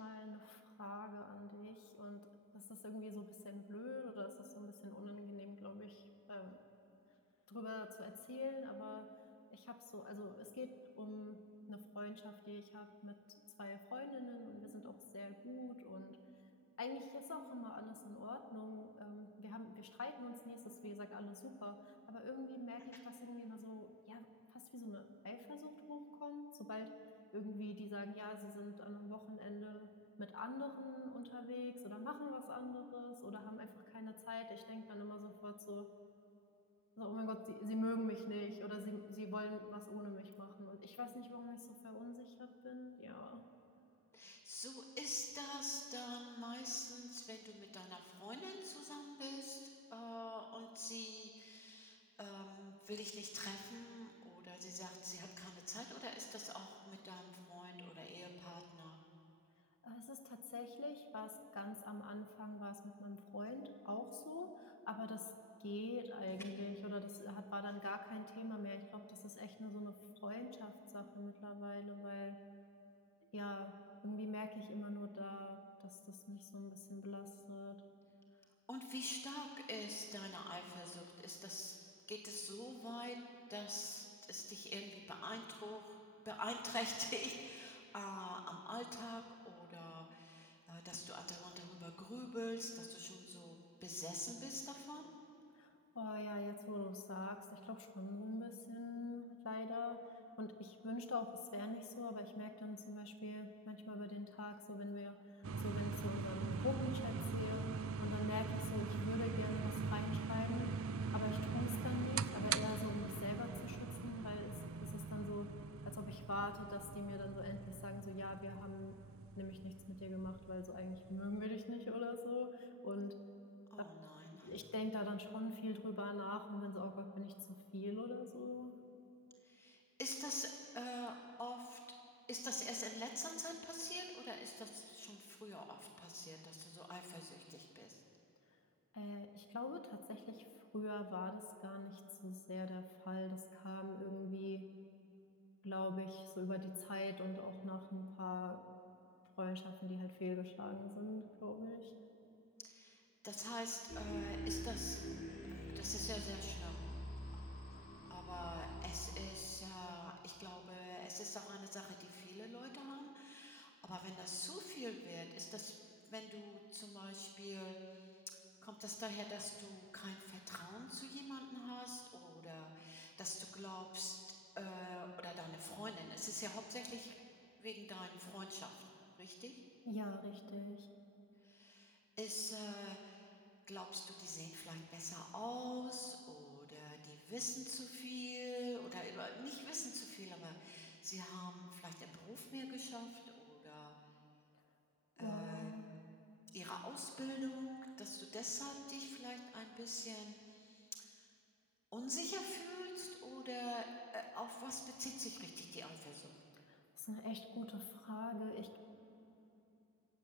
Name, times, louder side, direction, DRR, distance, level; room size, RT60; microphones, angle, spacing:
voice 1, 0.0-2.2 2.5-6.0 6.3-6.6 7.5-9.1 9.5-11.4 11.7-13.1 13.6-16.2 16.8-21.8 22.1-24.3 24.5-26.9 27.3-29.9 30.2-35.9 37.0-43.4 59.8-65.2 65.6-69.9 70.2-72.4 73.3-73.7 74.0-75.9 76.3-77.8 95.6-95.7 95.9-100.0 100.4-105.2 105.6-107.7 108.0-110.7 111.1-114.5 114.8-115.5 115.8-118.9 119.4-123.1 124.4-127.3 127.7-128.7 138.9-140.4 140.7-144.6 145.6-148.6 149.4-151.9 179.9-180.9 195.2-195.9 206.7-206.8 207.1-208.8, left 2 dB, 70° left, 7 dB, 1.5 m, -45 dB
voice 2, 44.1-59.0 78.7-81.8 82.1-83.2 83.5-86.0 86.3-95.1 123.7-124.6 129.4-131.8 132.3-138.0 152.6-155.0 155.5-156.9 158.1-165.8 166.0-168.2 168.6-174.2 174.6-177.1 177.6-178.8 179.2-179.6 181.4-183.4 183.7-193.9 195.2-195.8 196.5-201.3 201.9-203.9 204.1-206.3, left 1 dB, 10° left, 1 dB, 2.1 m, -48 dB
sound 1, 105.4-121.4, right 5 dB, 70° right, 0.6 m, -43 dB
sound 2, 153.9-159.3, equal, 40° left, 3.1 m, -46 dB
26.5 x 15.0 x 8.5 m, 2.9 s
head